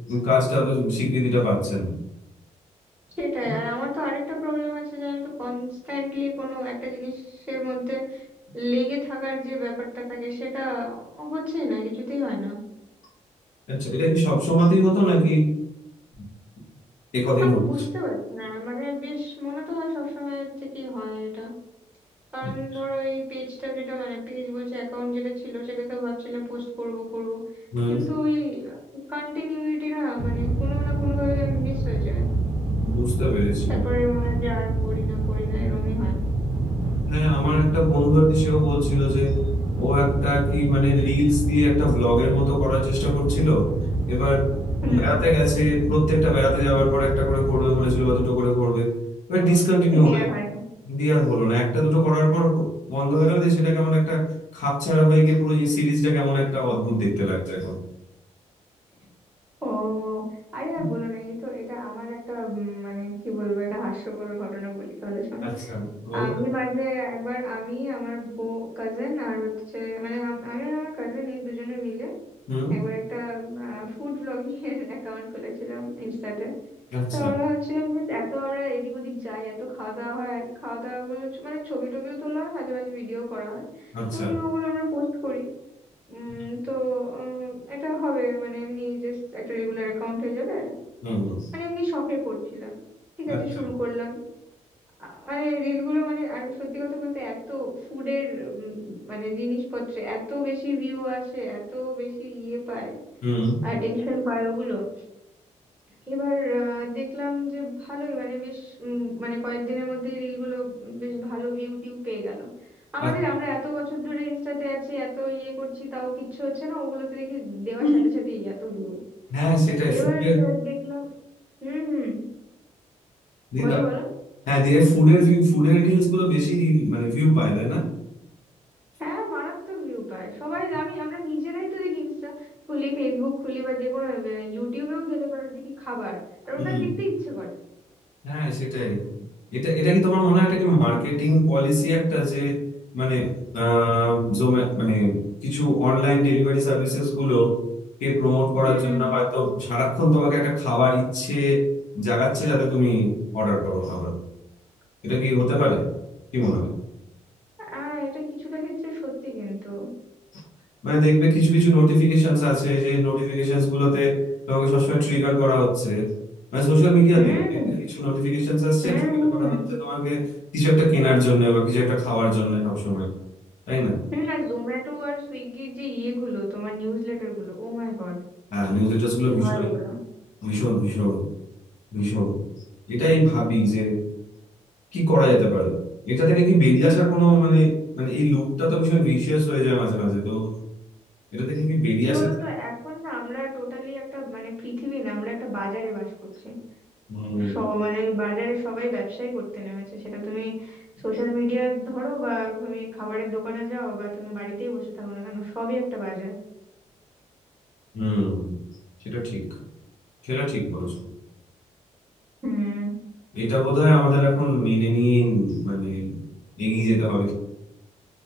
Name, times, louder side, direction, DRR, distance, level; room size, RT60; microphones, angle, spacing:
voice 1, 0.1-2.0 13.7-15.5 17.1-17.6 22.4-22.5 27.7-28.0 32.8-33.8 37.1-39.4 39.8-43.7 44.1-44.5 44.9-48.9 49.3-50.1 50.9-54.3 54.5-57.8 65.4-66.3 72.5-72.8 76.9-77.3 83.9-84.3 91.0-91.5 93.3-93.4 103.2-103.6 113.0-113.1 117.8-118.1 119.3-119.9 120.2-120.4 123.5-123.8 124.5-127.9 136.6-136.9 138.2-139.0 139.5-142.6 142.9-147.6 148.0-151.7 151.9-154.2 155.0-155.9 156.3-156.7 160.3-160.4 160.8-164.2 164.5-166.1 166.5-167.4 167.7-169.0 169.4-170.3 170.5-173.1 173.7-174.0 178.5-179.7 180.4-181.3 181.9-182.4 182.9-184.0 184.9-185.8 186.1-190.5 191.3-192.3 197.1-197.6 207.9-208.6 209.0-209.6 210.2-211.0 213.3-216.2 216.6-217.3, equal, 85° left, -3 dB, 0.8 m, -21 dB
voice 2, 3.2-8.3 8.5-12.6 17.4-20.5 20.7-21.5 22.3-27.4 27.9-28.8 29.1-32.3 33.7-36.2 44.8-45.1 49.9-50.6 59.6-60.3 60.5-65.8 66.1-72.1 72.7-76.5 77.1-85.5 86.1-90.8 91.5-92.8 93.2-94.2 95.0-103.0 103.6-104.9 106.1-112.5 112.9-119.0 119.9-121.1 121.6-122.2 123.6-124.1 129.0-136.2 136.4-137.5 148.6-149.1 157.7-159.9 167.1-167.8 168.8-169.7 174.1-178.2 179.3-180.0 192.0-196.6 197.3-206.4 212.4-212.9, left 1 dB, 10° right, -3 dB, 0.7 m, -30 dB
sound 1, 30.2-48.2, right 2 dB, 75° right, 0.6 m, -25 dB
2.3 x 2.1 x 2.8 m, 0.85 s
wide cardioid pair, 180°, 12 cm